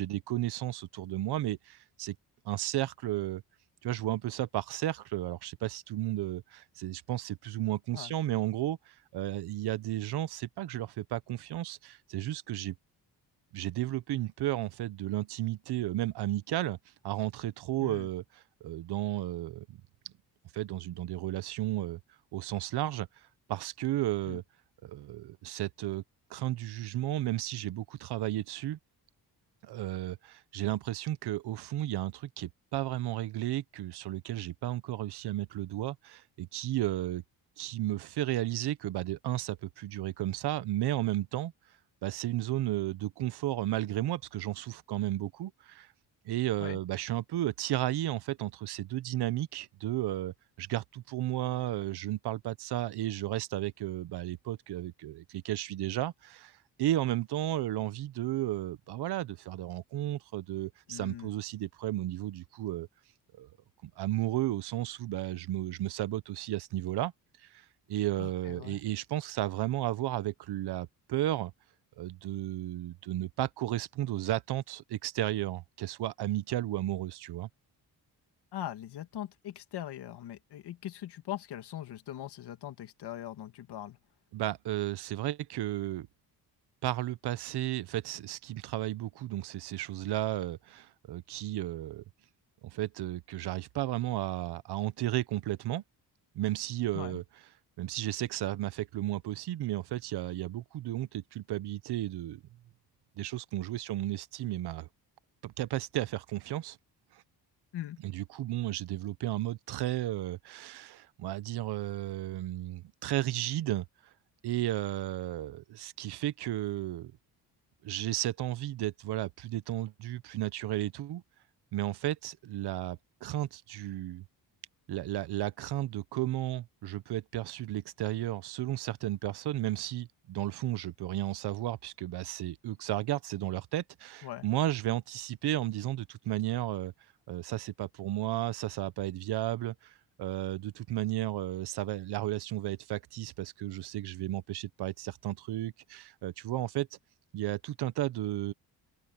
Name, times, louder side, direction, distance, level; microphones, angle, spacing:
voice 1, 0.0-2.2 2.4-3.4 3.8-12.7 13.5-16.8 17.0-18.2 18.6-20.1 20.5-22.0 22.3-23.1 23.5-24.4 24.8-26.0 26.3-28.8 29.6-37.2 37.6-41.5 42.0-45.9 46.2-56.5 56.8-62.9 63.4-63.5 63.8-67.1 67.4-71.5 72.0-77.5 84.3-86.1 86.8-92.0 92.6-95.8 96.3-97.2 97.8-102.4 103.2-104.9 105.4-106.8 107.1-107.2 108.0-113.9 114.4-117.1 117.8-121.2 121.7-124.2 124.9-136.9 137.3-146.9 147.3-148.5, right 14 dB, 70° right, 0.9 m, -33 dB
voice 2, 60.9-61.3 68.2-68.8 78.5-84.0 96.9-97.2 107.7-108.0 134.2-134.5, left 12 dB, 70° left, 2.3 m, -41 dB
cardioid pair, 165°, 41 cm